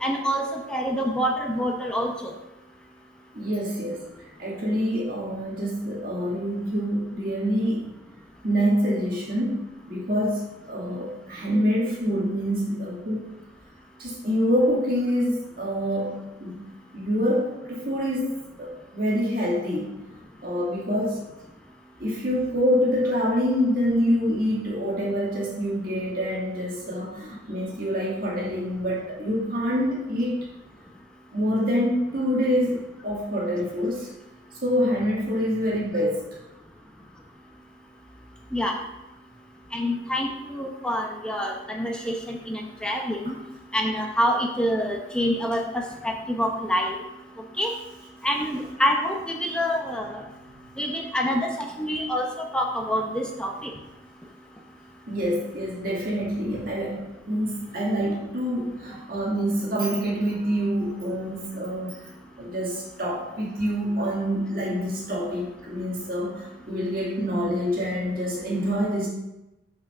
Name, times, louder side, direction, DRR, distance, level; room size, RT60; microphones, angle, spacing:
voice 1, 0.0-2.3 38.5-38.8 39.7-43.4 43.7-47.0 47.6-47.7 48.2-50.2 50.8-53.7, equal, 5° left, 1 dB, 0.8 m, -26 dB
voice 2, 3.3-4.0 4.4-7.9 8.4-9.6 9.9-10.4 10.7-13.3 14.0-16.6 16.9-18.3 18.6-19.9 20.4-21.2 22.0-30.4 31.3-32.8 33.0-34.1 34.6-36.2 45.4-45.5 48.3-48.4 49.9-50.3 52.7-53.3 55.1-57.0 57.3-62.0 62.4-69.1, equal, 45° right, -4 dB, 2.0 m, -26 dB
6.4 x 5.6 x 6.0 m, 0.97 s
head